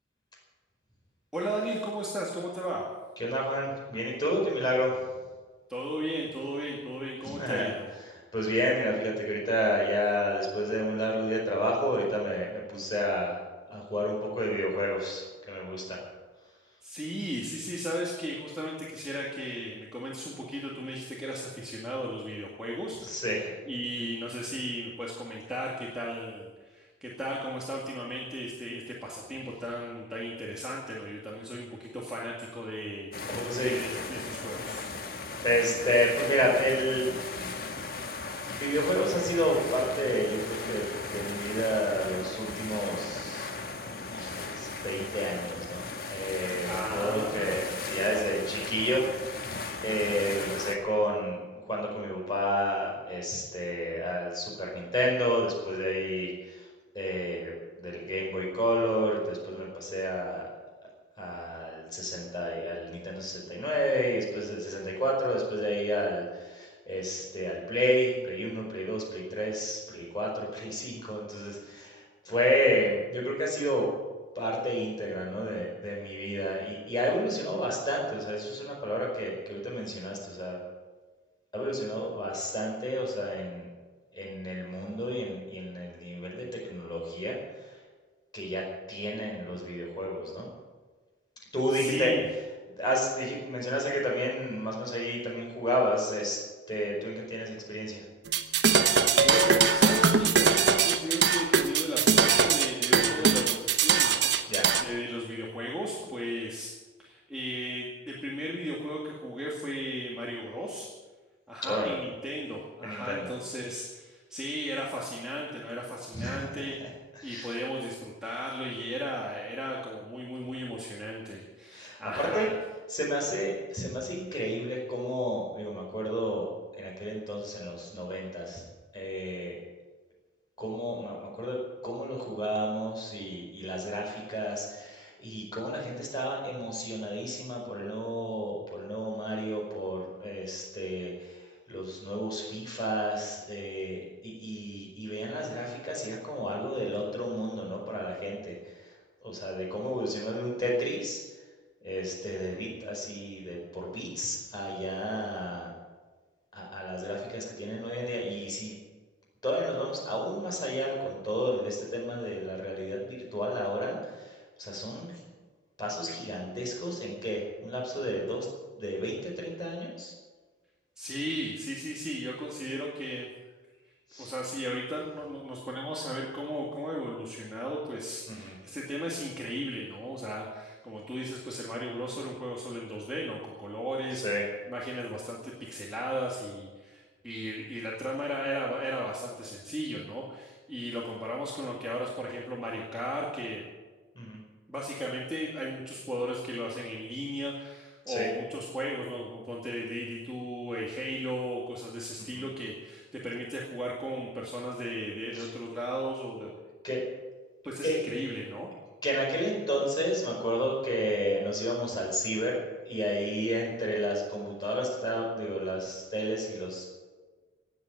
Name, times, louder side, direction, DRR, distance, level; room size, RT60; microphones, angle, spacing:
voice 1, 1.3-2.9 5.7-7.9 16.8-23.2 23.7-33.4 33.6-34.8 46.7-47.7 91.7-92.2 98.7-104.5 104.8-106.7 107.0-110.9 111.5-116.8 117.2-122.6 171.0-173.3 174.2-184.2 184.7-193.7 194.7-206.5 207.6-208.7, equal, 5° right, -5 dB, 2.1 m, -36 dB
voice 2, 3.2-5.1 7.2-7.7 8.1-13.4 13.7-16.0 23.0-23.6 33.3-33.7 35.4-37.6 38.4-43.5 44.1-45.8 46.1-49.5 49.8-56.7 56.9-60.5 61.2-73.8 74.3-80.6 81.5-83.7 84.1-87.8 88.3-88.6 88.9-90.5 91.5-92.1 92.8-96.4 96.7-98.0 103.2-103.3 104.5-104.7 111.6-111.9 112.8-113.3 116.1-116.4 116.8-116.9 117.1-117.5 121.7-122.5 122.9-126.5 126.7-128.6 128.9-129.6 130.6-131.6 131.8-148.9 149.2-151.2 151.8-155.7 156.5-158.7 159.4-165.1 165.8-168.5 168.8-170.1 174.1-174.3 178.3-178.6 184.1-184.4 194.1-194.4 198.1-198.3 202.3-202.4 205.3-205.5 206.8-207.0 207.8-208.0 209.0-212.6 212.8-216.9, equal, 25° left, -1 dB, 5.0 m, -31 dB
sound 1, 33.1-50.8, left 3 dB, 55° left, 1.4 m, -37 dB
sound 2, 98.3-104.8, right 5 dB, 80° right, 1.1 m, -22 dB
18.5 x 8.5 x 9.2 m, 1.3 s
head